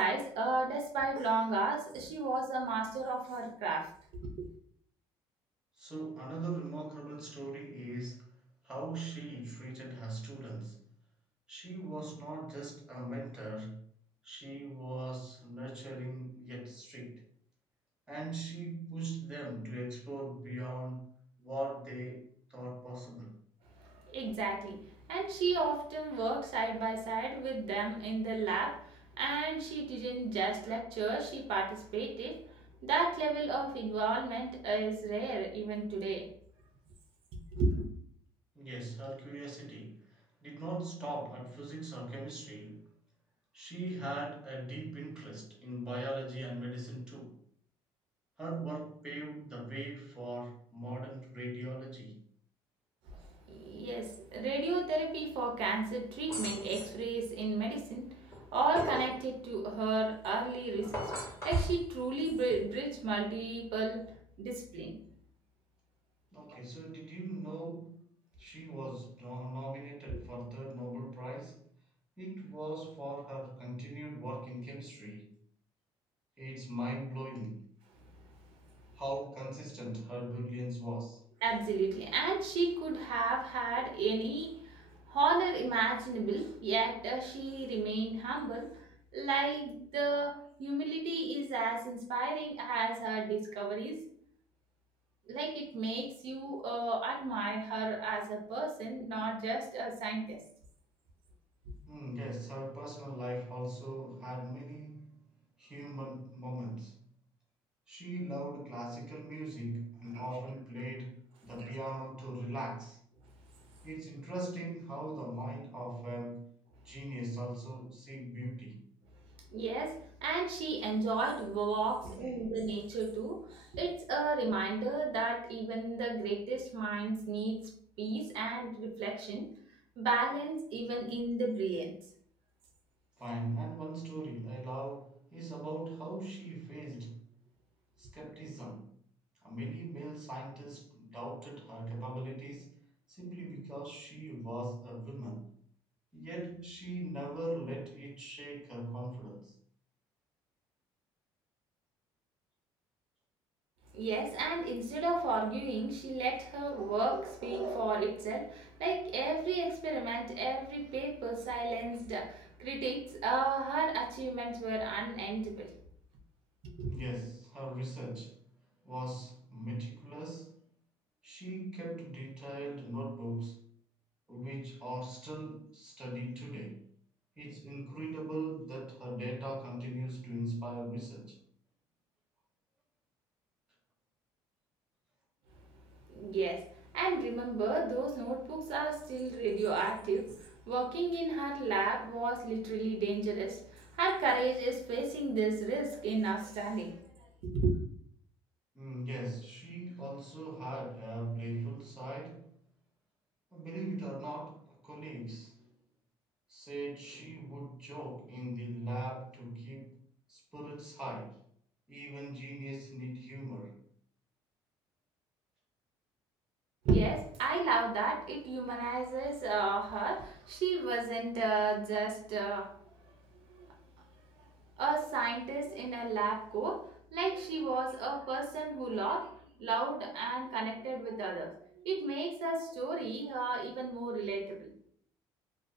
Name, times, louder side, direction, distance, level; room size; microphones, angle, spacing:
voice 1, 0.0-3.9 4.2-4.3 23.8-24.8 25.1-36.3 37.5-37.8 53.5-65.0 66.5-66.6 81.4-94.0 95.3-100.4 110.3-110.4 111.6-111.7 119.5-127.6 128.0-129.5 130.0-131.9 153.9-165.7 166.8-166.9 186.1-186.7 186.9-197.0 197.4-197.8 216.8-222.7 223.5-223.7 224.8-229.3 229.6-234.7, right 3 dB, 70° right, 0.5 m, -33 dB
voice 2, 5.8-8.3 8.6-10.8 11.5-13.8 14.2-17.2 18.1-21.1 21.4-22.2 22.5-23.3 38.5-42.8 43.5-47.4 48.4-52.2 66.3-68.0 68.4-71.6 72.2-75.3 76.4-77.6 78.9-81.2 101.9-105.2 105.6-107.0 107.9-113.0 113.8-116.5 116.8-118.8 122.0-122.5 133.2-137.3 138.0-138.9 139.4-142.8 143.1-145.5 146.1-149.5 166.9-168.4 168.8-170.6 171.2-173.6 174.3-176.8 177.4-181.4 198.7-202.5 203.5-205.7 206.5-210.0 210.3-211.4 211.9-213.8, right 1 dB, 10° right, 0.8 m, -41 dB
sound 1, 56.3-57.0 58.3-59.2 60.7-61.7, equal, 30° left, 1.0 m, -39 dB
2.5 x 2.3 x 2.4 m
cardioid pair, 140°, 10 cm